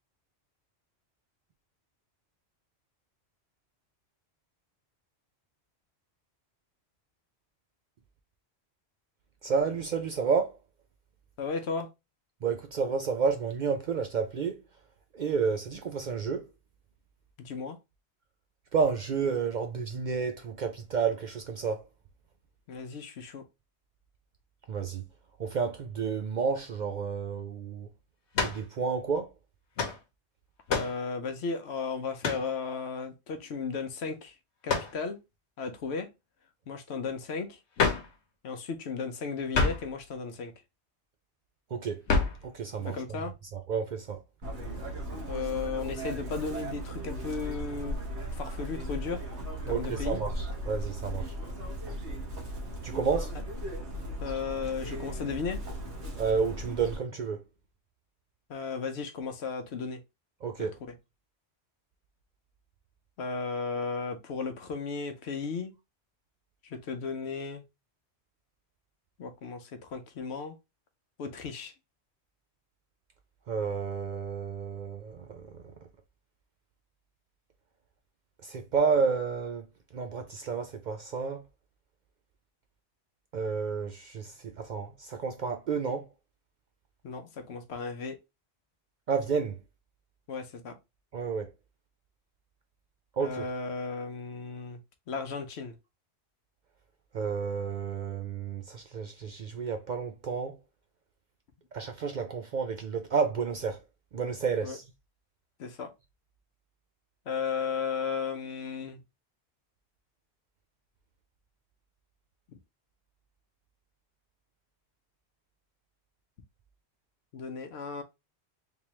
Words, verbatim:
Salut, salut, ça va? Ça va et toi? Bon, écoute, ça va, ça va, je m'ennuie un peu, là, je t'ai appelé. Et euh, ça dit qu'on fasse un jeu. Dis-moi. Je sais pas, un jeu euh, genre devinette ou capital ou quelque chose comme ça. Vas-y, je suis chaud. Vas-y. On fait un truc de manche, genre, euh, ou des points ou quoi? Euh, vas-y, euh, on va faire. Euh, toi, tu me donnes cinq capitales à trouver. Moi, je t'en donne cinq. Et ensuite, tu me donnes cinq devinettes et moi, je t'en donne cinq. Ok, ok, ça On fait marche. comme Ouais, on ça? fait ça. Ouais, on fait ça. Euh, on essaye de pas donner des trucs un peu farfelus, trop durs, comme Ok, de ça pays. marche. Vas-y, ça marche. Tu commences? Euh, je commence à deviner. Euh, ou tu me donnes comme tu veux. Euh, vas-y, je commence à te donner, Ok. à trouver. Euh, pour le premier pays, je vais te donner. On va commencer tranquillement. Autriche. Euh... C'est pas... euh, Non, Bratislava, c'est pas ça. Euh, je sais. Attends, ça commence par un E, non? Non, ça commence par un V. Ah, Vienne. Ouais, c'est ça. Ouais, ouais. Ok. Euh, L'Argentine. Euh, Ça, je l'ai- je l'ai- j'ai joué il y a pas longtemps. À chaque fois, je la confonds avec l'autre. Ah, Buenos Aires. Buenos Aires. Ouais, c'est ça. Euh, Donner un.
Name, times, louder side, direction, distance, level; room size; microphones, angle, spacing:
voice 1, 9.4-10.6 12.4-14.6 15.1-16.5 18.7-21.8 24.7-25.0 25.4-27.9 28.4-29.3 41.7-42.0 42.4-42.9 43.7-44.2 49.7-51.3 52.8-53.3 56.2-57.4 60.4-60.7 73.5-75.6 78.4-79.6 79.9-81.4 83.3-86.1 89.1-89.6 91.1-91.5 93.2-93.4 97.1-100.6 101.7-103.8 104.1-104.8, right 5 dB, 55° right, 0.5 m, -30 dB
voice 2, 11.4-11.9 17.4-17.8 22.7-23.4 30.7-34.3 34.6-35.2 35.6-36.1 36.7-37.6 38.4-40.5 42.8-43.3 45.3-48.0 48.3-49.2 49.7-50.2 54.2-55.6 58.5-60.0 60.6-60.7 63.2-65.7 66.6-67.6 69.2-70.5 71.2-71.7 87.0-88.2 90.3-90.8 93.2-94.8 95.1-95.8 104.6-104.8 105.6-105.9 107.3-109.0 117.3-118.0, left 5 dB, 70° left, 1.0 m, -35 dB
sound 1, 28.3-28.7 29.8-30.0 30.7-31.0 32.2-32.5 34.7-35.0 37.8-38.1 39.5-39.9 42.1-42.4, left 4 dB, 90° left, 1.2 m, -27 dB
Chirp tweet, 44.4-57.0, equal, 75° right, 1.4 m, -37 dB
3.5 x 3.0 x 3.0 m
omnidirectional pair, 1.1 m